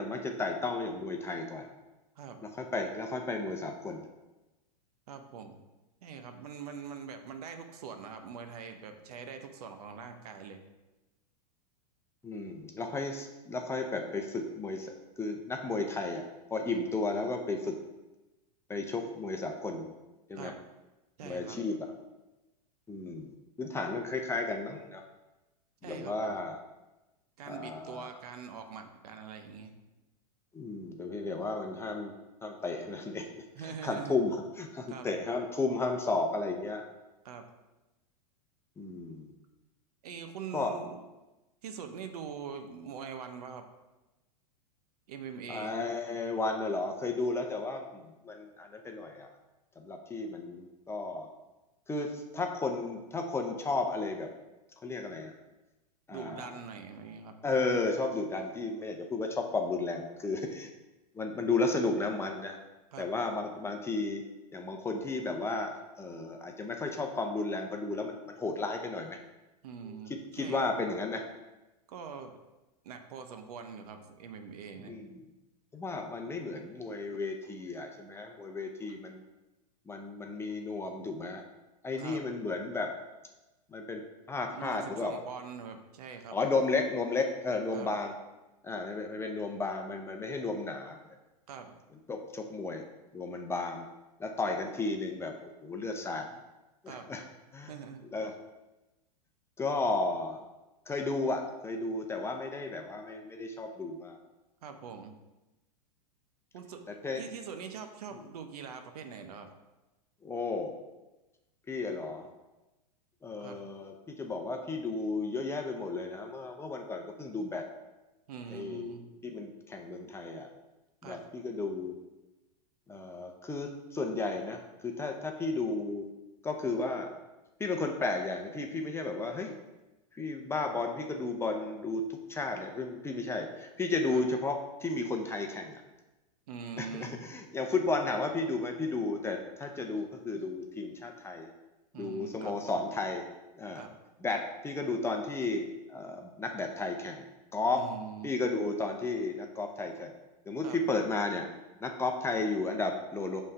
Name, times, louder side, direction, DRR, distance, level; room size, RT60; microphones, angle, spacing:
voice 1, 0.0-1.7 2.4-4.0 12.2-14.9 15.2-17.8 18.7-19.9 20.3-20.5 21.2-21.9 22.9-25.0 25.8-26.6 27.5-28.1 30.5-32.1 32.4-33.3 33.6-36.8 38.8-39.3 40.5-40.8 45.5-49.3 49.8-51.3 51.9-54.3 54.8-55.4 56.1-56.5 57.4-60.7 61.1-62.6 63.0-64.2 64.5-69.2 69.8-71.2 74.8-75.3 75.7-79.2 79.9-81.4 81.8-82.9 83.7-84.0 84.3-85.2 86.3-88.1 88.6-91.0 92.1-92.8 93.1-93.9 94.2-96.3 96.8-97.2 97.5-97.7 98.1-98.3 99.6-100.4 100.9-104.2 107.0-107.2 108.1-108.2 110.2-110.7 111.7-112.3 113.2-117.6 118.5-118.9 119.2-120.5 121.0-122.0 122.9-126.1 126.4-127.1 127.6-129.5 130.1-134.5 134.8-135.8 136.8-141.5 141.9-143.2 143.6-143.8 144.2-147.3 147.5-147.8 148.2-150.1 150.5-151.5 151.8-153.4, left 3 dB, 10° left, 3 dB, 0.7 m, -33 dB
voice 2, 5.1-5.6 6.0-10.6 20.4-20.6 21.2-21.6 25.8-26.4 27.4-29.7 33.6-34.2 34.9-35.1 37.2-37.4 40.0-41.0 41.6-43.7 45.1-45.8 56.1-57.3 62.9-63.1 69.6-70.8 71.9-72.3 72.8-74.9 82.0-82.2 84.5-86.4 87.7-87.9 91.5-91.8 96.3-96.4 96.9-97.1 97.7-98.0 104.6-105.2 106.5-106.8 107.2-109.5 113.4-113.6 118.3-119.1 121.0-121.2 134.1-134.2 136.5-137.2 141.9-142.8 143.7-143.9 147.7-148.3 150.6-150.8, right 6 dB, 70° right, 7 dB, 0.8 m, -43 dB
5.4 x 3.3 x 5.5 m, 1.0 s
hypercardioid pair, 110°, 21 cm